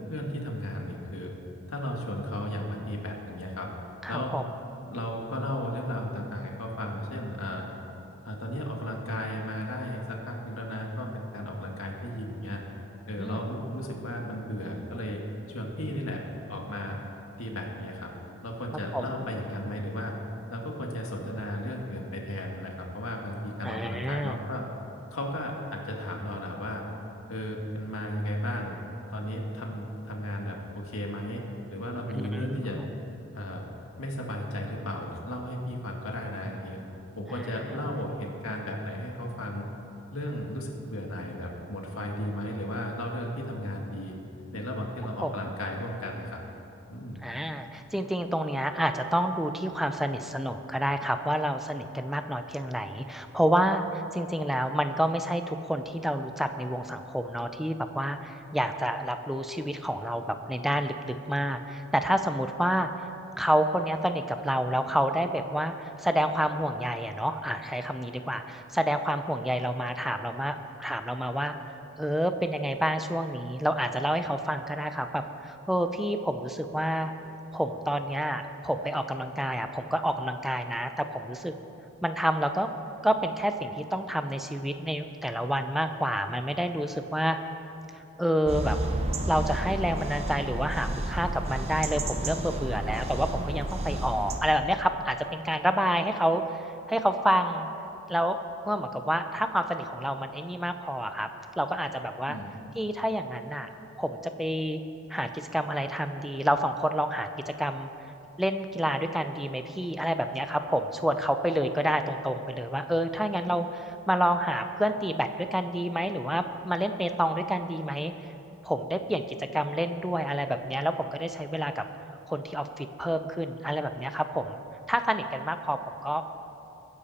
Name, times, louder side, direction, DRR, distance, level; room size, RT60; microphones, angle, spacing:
voice 1, 0.1-1.3 1.7-3.7 4.1-4.4 4.9-7.6 8.2-12.6 13.1-15.2 15.5-16.2 16.5-17.0 17.4-18.1 18.4-20.1 20.5-24.6 25.1-26.8 27.3-28.8 29.1-32.8 33.3-33.6 34.0-36.8 37.2-39.6 40.1-44.1 44.5-46.4 46.9-47.2 102.3-102.5, left 1 dB, 75° left, 0 dB, 2.0 m, -34 dB
voice 2, 4.0-4.4 13.2-13.4 18.9-19.1 23.6-24.4 32.1-32.9 37.3-37.8 45.2-45.3 47.2-71.6 72.0-77.1 77.5-81.5 82.0-82.7 83.0-87.4 88.2-88.8 89.3-97.7 98.1-98.4 98.7-101.3 101.6-102.4 102.8-103.7 104.0-104.8 105.1-107.3 107.6-107.9 108.4-118.1 118.6-119.2 119.5-121.8 122.3-124.6 124.9-126.2, equal, ahead, 7 dB, 0.6 m, -29 dB
sound 1, 88.5-94.4, right 1 dB, 30° right, 0.8 m, -31 dB
21.0 x 10.0 x 4.3 m, 2.8 s
head